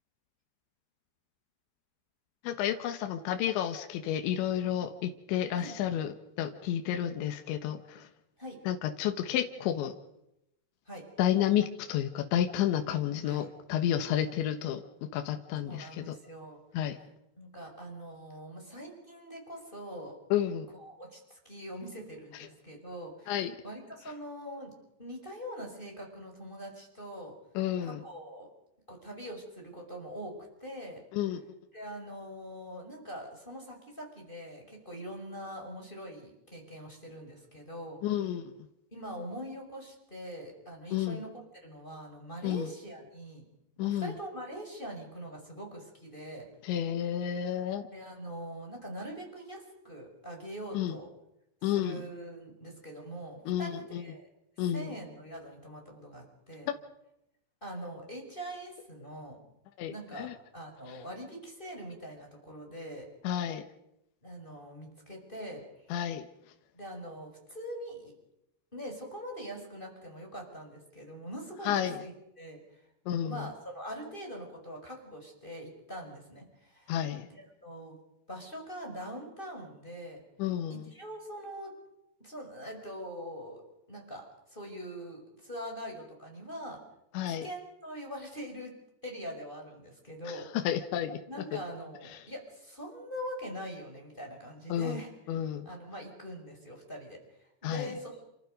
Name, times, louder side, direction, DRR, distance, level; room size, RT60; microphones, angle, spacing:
voice 1, 2.5-8.1 8.7-10.0 11.2-16.2 16.7-17.0 20.3-20.7 23.3-23.5 27.6-28.0 31.1-31.4 38.0-38.5 40.9-41.2 42.4-42.7 43.8-44.1 46.6-47.9 50.8-51.0 51.6-52.0 53.5-54.0 54.6-54.9 56.7-56.8 59.8-60.3 63.2-63.6 65.9-66.3 71.7-72.0 73.1-73.5 76.9-77.3 80.4-80.9 87.2-87.5 90.3-91.2 91.5-91.6 94.7-95.0 95.3-95.7 97.6-97.9, left 10 dB, 85° left, 6 dB, 3.6 m, -31 dB
voice 2, 15.7-16.6 16.9-17.1 17.4-20.2 20.8-23.3 23.6-24.7 25.0-27.3 27.8-28.5 28.9-30.3 30.6-31.0 31.7-38.0 38.9-43.4 43.8-46.5 47.9-51.1 51.6-54.3 54.6-56.7 57.6-59.4 59.9-63.1 64.2-65.6 65.9-66.0 66.7-68.1 68.7-72.8 73.2-76.9 77.3-78.0 78.3-80.2 80.7-81.7 82.2-83.6 83.9-86.8 87.2-88.7 89.0-90.5 91.3-95.1 95.6-98.3, equal, 10° left, 2 dB, 5.6 m, -43 dB
28.5 x 26.0 x 5.3 m, 0.84 s
omnidirectional pair, 5.1 m